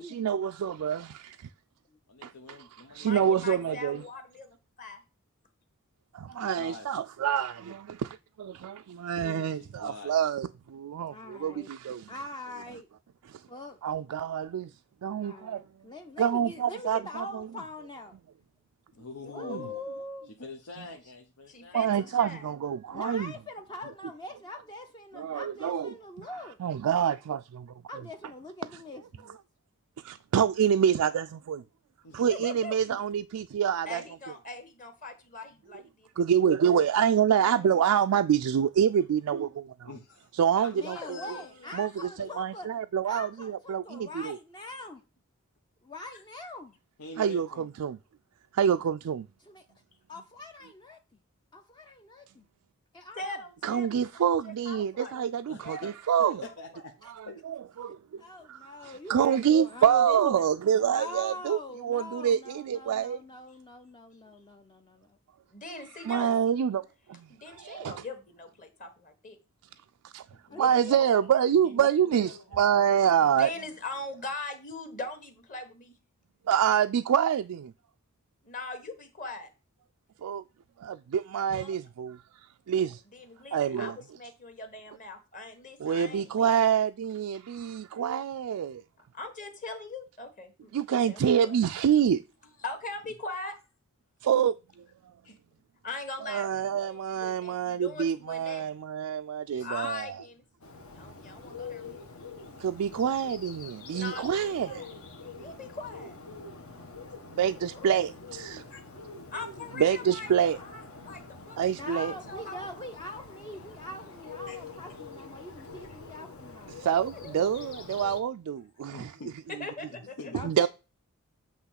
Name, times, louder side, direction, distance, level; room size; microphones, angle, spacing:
voice 1, 0.0-1.5 2.2-2.6 2.9-4.0 6.1-12.1 13.3-13.4 13.8-14.7 15.0-15.6 16.2-17.5 19.4-19.6 21.7-23.3 25.2-25.9 26.6-27.7 30.0-31.6 32.1-34.0 36.2-39.7 40.4-41.2 41.7-41.9 42.2-44.4 47.2-48.0 48.5-49.3 53.6-56.4 57.5-58.2 58.5-63.2 66.0-67.9 70.1-70.2 70.6-73.5 76.5-77.7 80.2-80.4 80.8-82.2 82.7-83.0 83.5-84.0 85.8-88.8 90.7-92.2 94.2-94.5 96.2-100.2 102.6-104.8 107.3-108.1 108.4-108.6 109.8-110.6 111.6-112.1 116.8-119.1 120.4-120.7, right 8 dB, 85° right, 0.3 m, -26 dB
voice 2, 2.1-4.0 6.4-6.9 9.2-10.1 18.9-19.9 20.3-21.9 32.0-32.2 32.5-33.0 39.8-40.3 40.6-41.0 42.2-42.3 47.0-47.7 55.5-55.9 56.2-56.9 57.2-57.4 70.3-71.4 71.6-72.5 86.0-86.4 95.2-95.4 99.5-99.7 107.0-107.1 108.7-108.8 114.5-114.6 115.8-115.9 118.9-119.3 119.9-120.5, left 3 dB, 90° left, 1.0 m, -46 dB
voice 3, 2.9-5.0 11.3-11.6 19.2-20.3 21.5-22.5 32.3-32.7 33.8-36.1 40.7-41.7 53.1-55.2 55.6-55.8 65.5-66.5 67.3-69.4 73.2-76.0 78.4-79.5 81.5-81.7 83.1-86.5 89.1-90.5 90.9-91.6 92.6-93.6 95.8-98.6 99.6-100.3 100.9-102.0 103.9-104.9 105.3-106.2 107.7-107.9 109.3-110.3 110.6-111.6 111.9-112.7 117.2-117.4 119.6-120.2, left 2 dB, 35° left, 1.5 m, -41 dB
voice 4, 11.1-11.7 12.1-12.9 13.5-13.8 15.2-18.2 19.3-19.8 22.9-26.6 27.9-29.4 37.2-37.8 40.7-42.7 43.0-45.0 45.8-46.8 49.4-49.6 50.1-51.0 51.5-52.5 52.9-53.4 57.0-57.1 58.2-60.4 60.8-65.2 70.5-71.2 111.7-116.8 120.3-120.7, left 1 dB, 20° left, 0.5 m, -43 dB
Bird, 100.6-118.2, left 4 dB, 65° left, 1.2 m, -45 dB
8.1 x 3.1 x 5.7 m
head